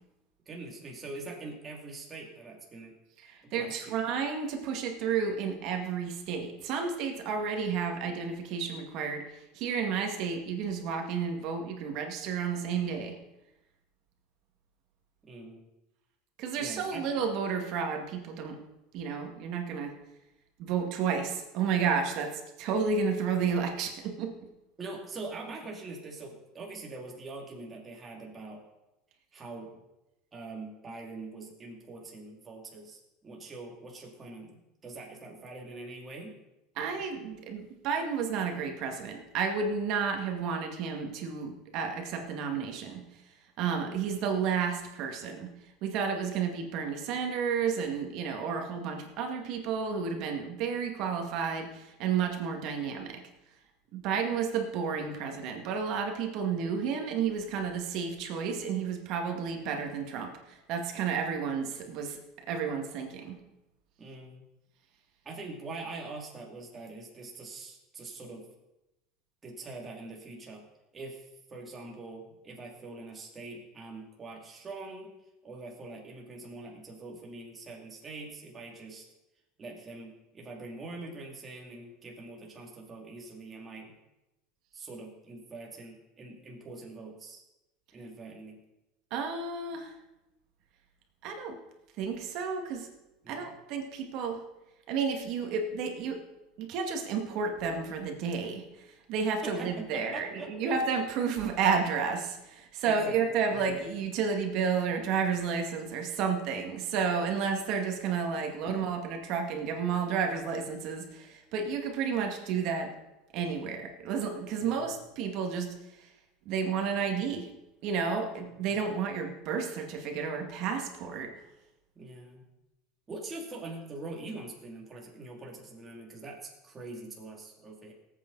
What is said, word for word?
Goodness me. So is that in every state that that's been They're applied to? trying to push it through in every state. Some states already have identification required. Here in my state, you can just walk in and vote. You can register on the same day. Mm. Because there's yeah, so I, little voter fraud, people don't, you know, you're not going to vote twice. Oh my gosh, that's totally going to throw the election. No, so uh, my question is this. So obviously there was the argument that they had about how um, Biden was importing voters. What's your what's your point on does that is that valid in any way? I Biden was not a great president. I would not have wanted him to uh, accept the nomination. Um, he's the last person. We thought it was going to be Bernie Sanders and, you know, or a whole bunch of other people who would have been very qualified and much more dynamic. Biden was the boring president, but a lot of people knew him and he was kind of the safe choice and he was probably better than Trump. That's kind of everyone's was everyone's thinking. Mm. I think why I asked that was that is this to, to sort of deter that in the future. If, for example, if I feel in a state I'm quite strong, or if I feel like immigrants are more likely to vote for me in certain states, if I just let them, if I bring more immigrants in and give them all the chance to vote easily, am I sort of inverting, in, importing votes inadvertently? Uh, I don't think so, because I don't think people, I mean, if you, if they, you, you can't just import them for the day. They have to live there. You have to have proof of address. So you have to have like a utility bill or a driver's license or something. So unless they're just going to like load them all up in a truck and give them all driver's licenses. But you could pretty much do that anywhere. Because most people just, they want an I D. You know, they don't want your birth certificate or a passport. Yeah. What's your thought on the role Elon's playing in politics, in your politics at the moment? Because that's crazy to us, of it.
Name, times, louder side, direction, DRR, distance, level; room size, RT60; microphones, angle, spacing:
voice 1, 0.5-2.9 3.4-4.0 15.2-15.7 16.6-17.0 24.8-28.6 29.3-29.7 30.3-36.3 36.7-36.9 64.0-64.4 65.2-68.5 69.4-70.6 70.9-75.1 75.4-79.0 79.6-83.9 84.7-87.4 87.9-88.6 93.2-93.5 99.4-101.0 102.8-103.2 103.5-103.7 108.7-108.8 114.6-115.0 122.0-122.5 123.1-127.9, right 3 dB, 20° right, 0 dB, 2.6 m, -43 dB
voice 2, 3.3-13.2 16.4-18.6 18.9-19.9 20.6-24.3 36.8-43.0 43.6-45.5 45.8-53.2 53.9-62.2 62.5-63.4 89.1-89.9 91.2-91.6 92.0-92.9 93.3-94.4 94.9-96.2 96.6-98.6 99.1-112.9 113.3-115.7 116.5-117.5 117.8-121.3, right 6 dB, 55° right, 4 dB, 2.1 m, -31 dB
18.5 x 8.6 x 4.1 m, 0.96 s
supercardioid pair, 145°, 0 cm